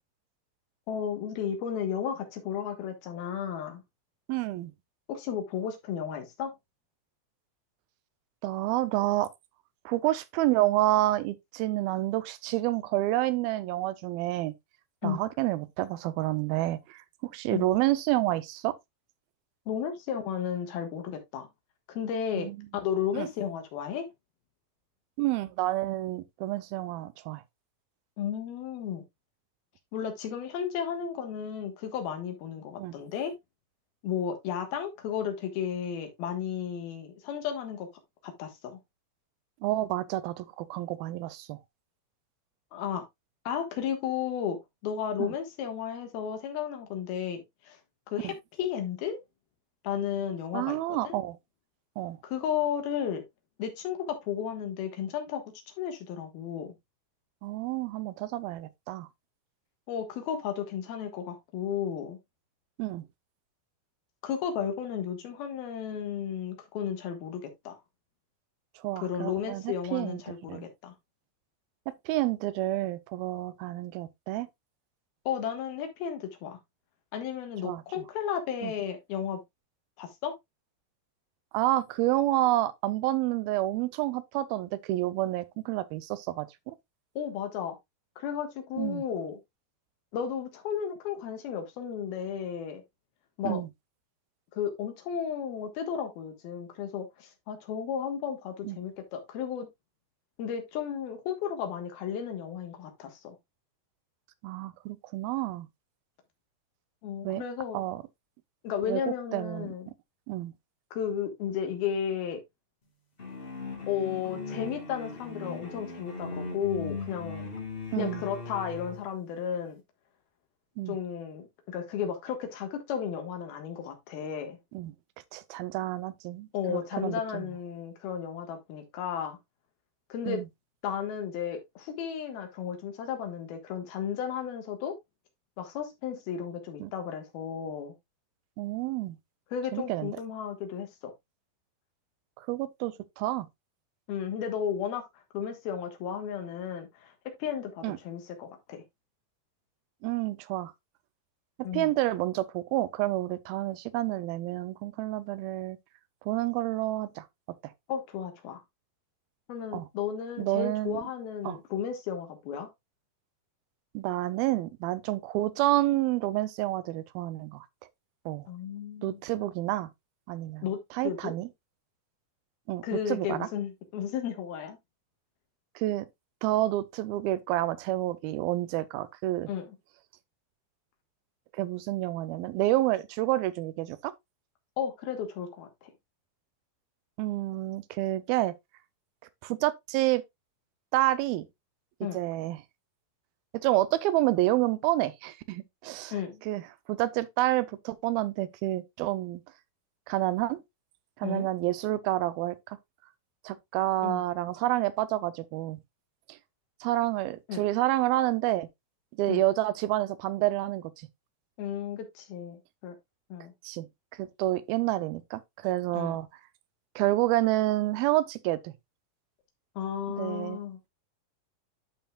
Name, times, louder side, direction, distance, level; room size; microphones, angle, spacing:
voice 1, 0.9-3.8 5.1-6.5 15.0-15.2 17.5-17.7 19.7-21.5 21.9-24.1 28.2-29.1 29.9-33.3 34.0-37.9 38.2-38.8 42.7-43.0 43.5-44.6 44.8-47.8 48.1-49.2 49.8-50.8 51.0-51.2 52.2-53.2 53.6-55.4 55.8-56.8 59.9-62.2 64.2-67.8 69.0-70.9 75.3-76.6 77.1-79.4 80.0-80.3 87.2-87.8 88.2-89.4 90.1-92.8 93.4-93.6 94.6-99.7 100.4-103.4 107.0-107.8 108.6-109.9 110.9-112.4 113.9-117.5 118.0-119.8 120.9-124.6 126.5-129.4 130.1-130.4 130.8-135.0 135.6-137.9 139.5-141.1 144.1-145.1 145.3-147.1 147.4-148.8 151.6-151.9 157.9-158.6 159.5-162.7 168.5-169.2 170.6-170.8 171.0-171.3 172.8-174.8 179.5-179.8 184.8-185.9 192.0-192.2 196.1-196.4 201.2-201.5 204.0-204.2 207.5-207.6 209.3-209.4 211.6-213.0 213.3-213.5 215.9-216.2 219.8-220.8, left 8 dB, 85° left, 3.4 m, -33 dB
voice 2, 4.3-4.7 8.4-9.3 9.9-14.5 15.0-18.8 22.4-22.7 23.1-23.3 25.2-27.4 32.8-33.0 39.6-41.6 45.2-45.3 48.2-48.3 50.5-51.4 52.0-52.2 57.4-59.1 62.8-63.0 68.8-70.2 70.5-70.7 72.1-74.5 77.6-77.8 78.6-78.7 81.5-86.8 88.8-89.0 93.4-93.7 98.6-98.8 104.4-105.7 107.2-107.4 107.7-108.0 108.9-109.0 109.3-109.7 110.3-110.5 117.9-118.2 120.8-121.0 124.7-124.9 125.3-127.5 130.3-130.5 136.8-136.9 138.6-139.2 139.7-140.1 142.4-143.5 147.8-148.0 150.0-150.7 151.7-155.8 156.2-157.3 157.6-157.7 159.7-159.9 160.4-161.0 161.4-161.6 163.9-167.7 168.3-168.5 169.0-169.9 170.3-170.7 170.9-171.5 172.7-173.5 175.8-176.1 176.4-179.5 181.5-184.1 187.2-188.5 189.4-190.2 190.9-191.5 192.1-192.6 193.5-196.1 196.4-196.6 196.9-199.4 200.1-200.6 201.2-202.8 203.4-205.8 206.3-206.4 206.8-208.7 209.2-211.1 213.6-216.3 217.0-218.7 220.2-220.6, right 16 dB, 90° right, 2.5 m, -29 dB
sound 1, 113.2-119.0, left 4 dB, 45° left, 0.7 m, -39 dB
11.0 x 5.7 x 2.3 m
omnidirectional pair, 4.2 m